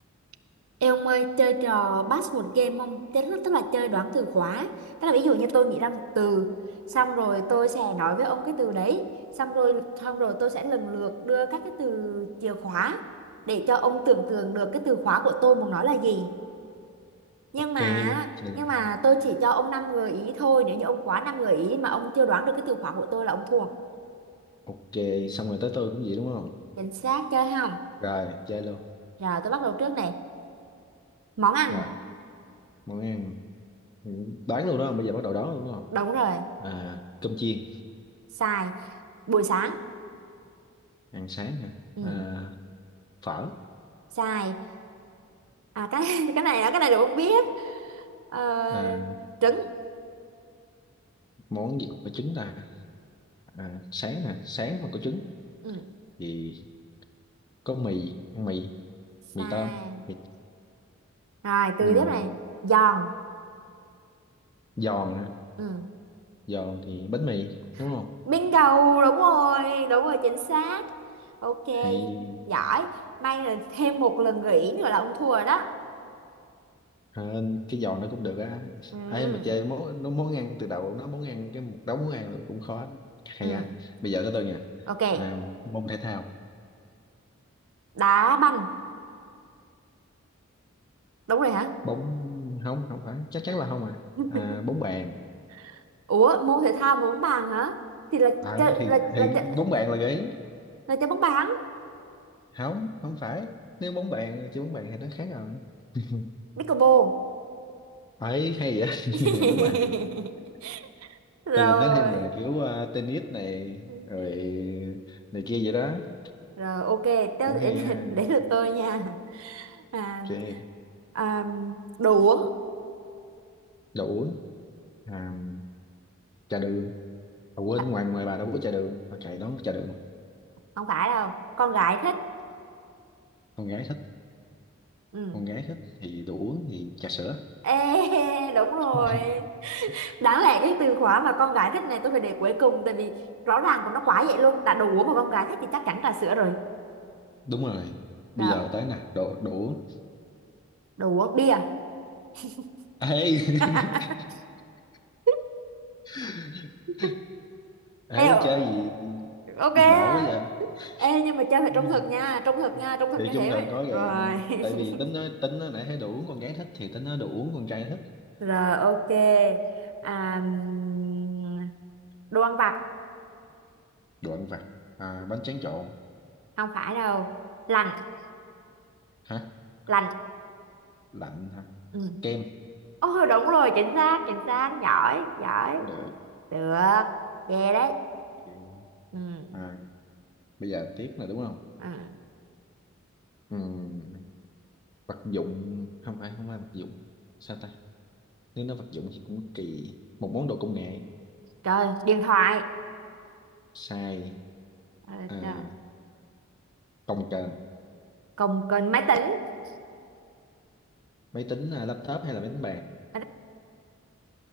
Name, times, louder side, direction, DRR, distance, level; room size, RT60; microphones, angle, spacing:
voice 1, 0.8-4.7 5.0-6.6 6.9-9.1 9.4-13.0 13.5-16.3 17.5-18.3 18.6-23.7 26.8-27.8 29.2-30.2 31.4-31.8 35.9-36.5 38.4-38.8 39.3-39.8 42.0-42.2 44.2-44.7 45.8-47.6 48.3-49.1 49.4-49.7 55.6-55.9 59.4-60.0 61.4-62.3 62.6-63.2 65.6-65.9 68.3-70.9 71.4-72.1 72.5-72.9 73.2-75.7 78.9-79.4 83.4-83.7 84.9-85.3 88.0-88.8 91.3-91.7 94.2-94.5 96.1-97.8 98.1-99.4 100.9-101.6 106.6-107.2 109.1-110.3 110.6-110.9 111.5-112.3 113.9-114.1 116.6-120.4 121.1-122.5 130.8-132.3 135.1-135.5 137.6-143.2 143.5-146.6 148.4-148.6 151.0-151.7 152.4-152.5 153.6-153.9 155.3-155.4 157.0-157.1 158.2-158.5 159.5-160.3 160.6-160.7 161.0-163.7 163.9-164.9 168.4-169.6 170.0-171.7 172.3-172.9 176.6-177.3 177.7-178.0 179.9-180.2 181.9-182.2 183.0-185.9 186.5-187.2 187.5-188.0 189.1-189.6 191.8-192.1 201.6-202.7 205.1-205.7 208.4-209.4 213.1-213.2, right 6 dB, 85° right, 12 dB, 0.5 m, -24 dB
voice 2, 17.8-18.7 24.7-26.5 28.0-28.8 31.7-31.9 32.9-33.4 34.0-35.9 36.6-37.8 41.1-41.7 42.0-42.5 43.2-43.6 48.7-49.2 51.5-52.7 53.5-55.3 56.2-56.7 57.7-58.7 59.3-59.8 60.1-60.2 61.8-62.3 64.8-65.3 66.5-68.1 71.7-72.4 77.1-83.0 83.3-84.6 85.1-86.3 91.8-94.0 94.3-95.2 98.4-100.4 102.5-105.6 105.9-106.3 108.2-109.8 111.6-116.1 117.5-118.2 120.2-120.7 123.9-124.4 125.1-125.7 126.5-126.9 127.6-130.0 133.6-134.0 135.3-137.4 138.9-139.2 139.9-140.2 147.5-148.0 148.3-149.8 153.0-154.1 156.1-156.7 157.0-157.2 158.1-159.3 159.7-160.5 160.8-161.1 161.7-162.0 163.2-168.0 174.2-174.7 175.0-176.0 179.3-179.5 181.1-181.7 182.2-182.5 185.8-186.1 188.5-188.9 189.5-189.9 190.6-191.6 193.5-194.2 195.1-197.0 197.4-197.8 198.6-201.0 203.7-204.4 205.3-205.8 207.1-207.6 211.3-212.9, left 2 dB, 20° left, 9 dB, 0.4 m, -31 dB
19.0 x 6.3 x 6.0 m, 2.4 s
head